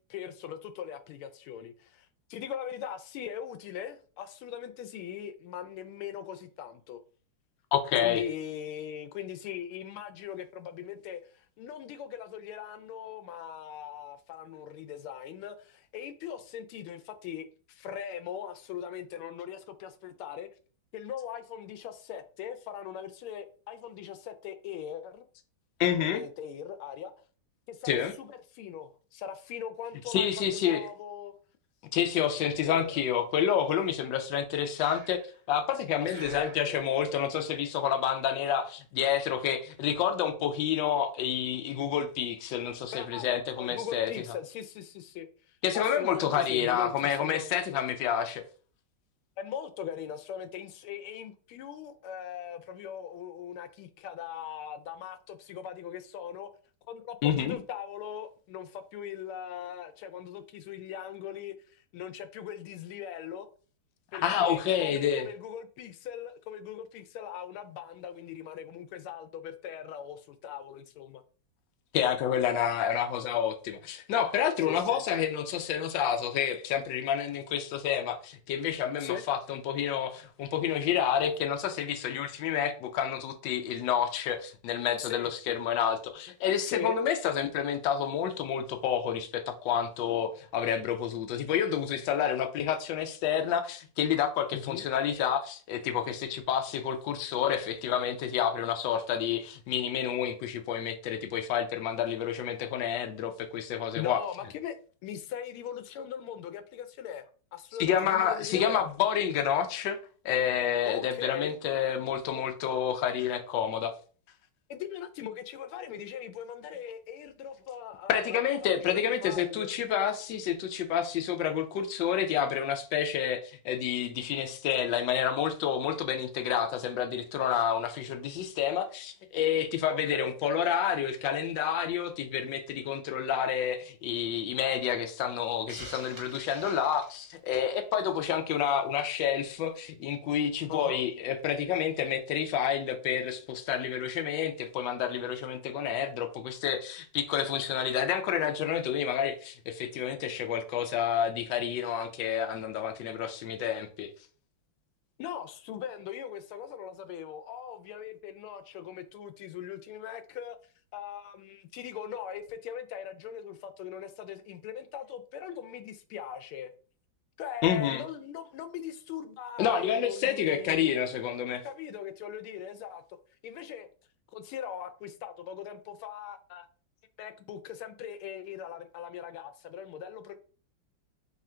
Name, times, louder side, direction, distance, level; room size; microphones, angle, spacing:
voice 1, 0.1-7.0 7.9-20.5 20.9-25.3 26.1-27.1 27.7-28.3 28.5-31.3 32.3-33.0 36.0-36.8 42.9-43.3 43.6-47.5 49.4-56.5 56.9-63.5 64.1-71.2 74.6-75.0 79.0-79.2 85.0-85.3 86.6-87.0 94.5-94.9 103.9-104.8 105.0-107.2 107.5-108.8 110.8-111.6 114.7-119.7 129.9-130.4 140.7-141.1 155.2-160.6 160.9-166.7 167.4-170.9 171.6-173.0 173.4-173.9 174.3-176.7 177.2-180.4, left 9 dB, 90° left, 1.5 m, -40 dB
voice 2, 7.7-8.2 25.8-26.2 27.8-28.1 30.1-30.9 31.9-35.2 35.5-44.1 45.6-48.4 57.2-57.6 64.1-65.3 71.9-104.2 107.8-110.0 110.2-113.9 118.1-154.1 167.6-168.0 169.6-171.6, left 9 dB, 70° left, 1.2 m, -29 dB
Breathing, 34.8-35.4 36.1-36.7, right 3 dB, 70° right, 0.6 m, -47 dB
Hiss, 135.7-137.7, right 1 dB, 25° right, 0.4 m, -45 dB
3.5 x 2.5 x 4.3 m
omnidirectional pair, 2.3 m